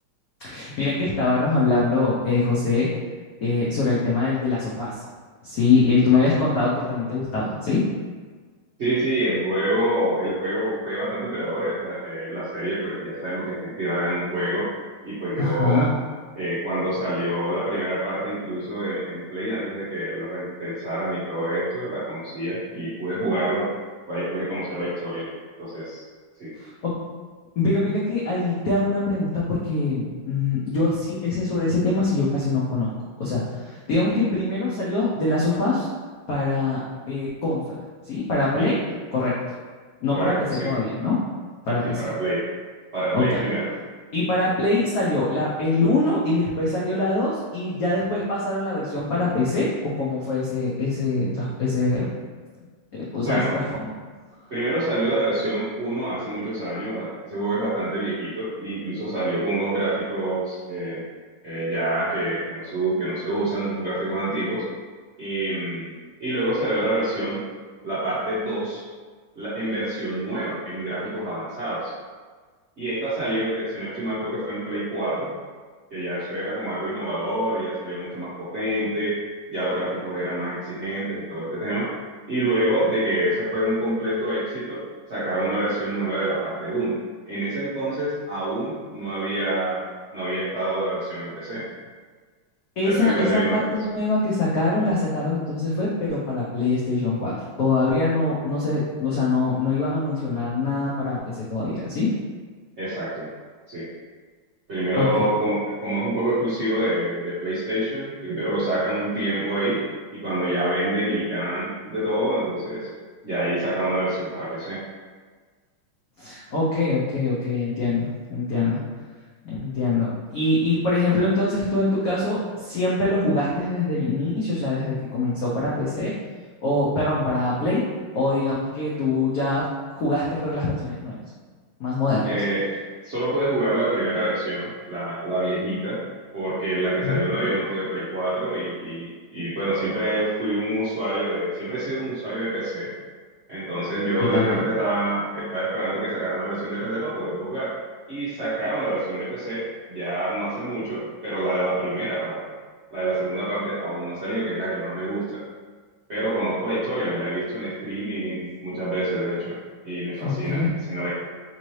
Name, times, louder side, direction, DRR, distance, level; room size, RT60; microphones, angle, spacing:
voice 1, 0.4-2.9 3.4-5.0 5.4-7.8 15.4-15.9 26.6-27.0 27.6-32.9 33.2-35.9 36.3-36.8 37.1-37.8 38.0-39.4 40.0-41.2 41.6-42.1 43.1-43.4 44.1-52.1 52.9-53.8 92.8-102.1 105.0-105.3 116.2-118.8 119.4-126.1 126.6-127.9 128.1-129.7 129.9-131.2 131.8-132.4 137.0-137.2 144.2-144.6 160.2-160.7, left 3 dB, 80° left, -7 dB, 0.8 m, -23 dB
voice 2, 8.8-14.7 15.0-15.9 16.3-23.7 24.1-25.3 25.6-26.0 26.4-26.5 40.1-40.7 41.8-42.4 42.9-43.7 53.2-53.5 54.5-61.0 61.4-64.6 65.2-67.4 67.8-68.8 69.4-71.9 72.8-75.3 75.9-79.2 79.5-81.9 82.3-84.8 85.1-86.9 87.3-89.8 90.1-91.7 92.8-93.6 102.8-103.3 103.7-103.9 104.7-109.8 110.1-112.9 113.2-114.8 132.2-132.6 133.0-136.0 136.3-142.9 143.5-147.7 148.1-152.4 152.9-155.4 156.1-159.5 159.8-161.1, right 1 dB, 60° right, -12 dB, 0.7 m, -26 dB
3.5 x 2.7 x 3.1 m, 1.5 s
omnidirectional pair, 2.3 m